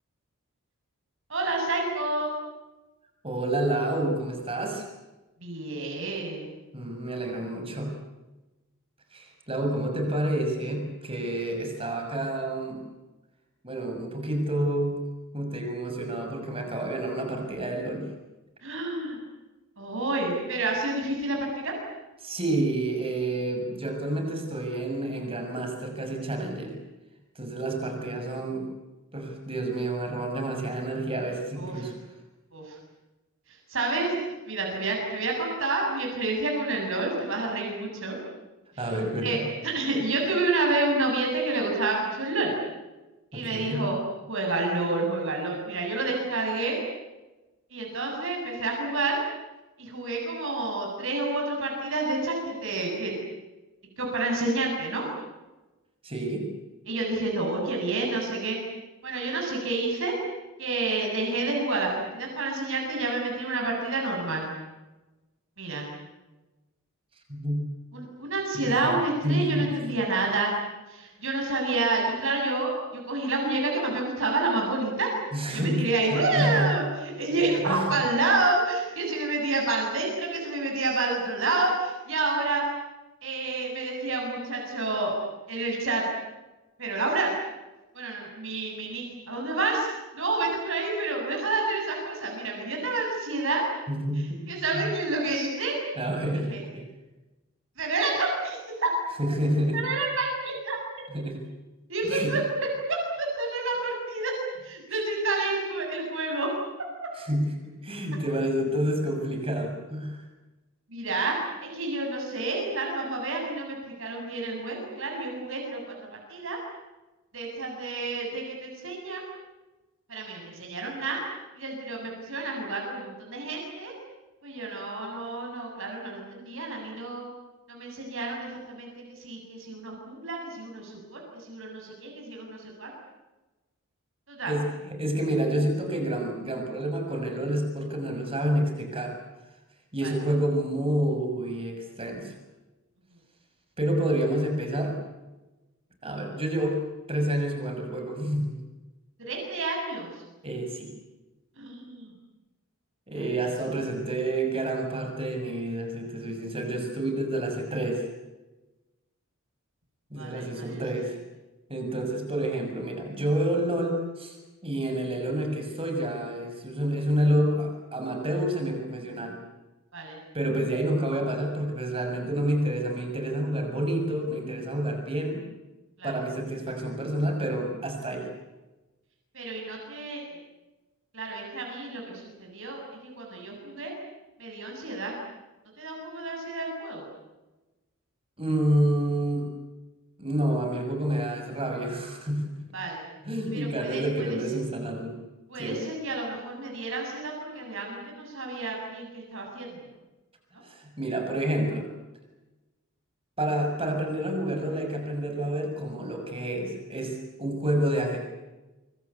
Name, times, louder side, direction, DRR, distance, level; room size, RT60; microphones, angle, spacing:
voice 1, 1.3-2.3 5.4-6.6 18.6-19.2 19.8-21.7 31.6-31.9 32.5-32.8 33.5-34.2 34.5-38.2 38.7-42.5 43.3-44.0 44.3-46.8 47.7-49.2 49.8-53.1 54.0-55.1 56.9-58.6 59.0-60.2 60.6-64.5 65.6-65.9 67.9-70.5 70.9-75.1 75.5-82.6 83.2-85.1 85.5-86.0 86.8-87.3 87.9-89.9 90.1-93.6 94.2-95.8 96.4-96.6 97.8-98.9 99.7-100.8 101.9-102.4 102.9-104.3 104.6-106.5 110.9-115.9 116.3-116.6 117.3-119.2 120.1-121.2 121.5-123.9 124.4-127.3 127.7-132.9 134.3-134.5 140.0-140.1 149.2-150.2 151.6-152.1 153.1-153.4 160.2-160.8 169.9-170.2 176.0-176.1 179.3-180.2 181.1-183.9 184.4-185.1 185.8-187.1 192.7-193.0 193.5-194.4 195.5-199.8, right 3 dB, 65° right, 0 dB, 7.4 m, -29 dB
voice 2, 3.2-4.8 6.7-7.9 9.1-12.8 13.6-15.0 15.3-18.1 22.2-26.7 27.3-28.6 29.1-31.9 38.8-39.4 43.3-43.8 56.0-56.5 67.3-67.6 68.5-68.8 69.2-69.8 75.3-75.8 76.1-76.7 77.6-77.9 93.9-94.4 94.7-94.8 96.0-96.8 99.2-99.8 101.1-101.4 102.0-102.3 107.2-110.2 134.4-139.2 139.9-142.3 143.8-144.9 146.0-146.8 147.1-148.6 150.4-150.9 153.1-158.0 160.1-161.2 161.7-164.4 164.6-169.3 170.3-175.5 176.0-178.3 188.4-189.4 190.2-192.6 193.2-195.2 195.6-195.8 200.6-201.9 203.4-208.2, right 1 dB, 25° right, 3 dB, 6.7 m, -29 dB
25.0 x 24.5 x 8.4 m, 1.1 s
head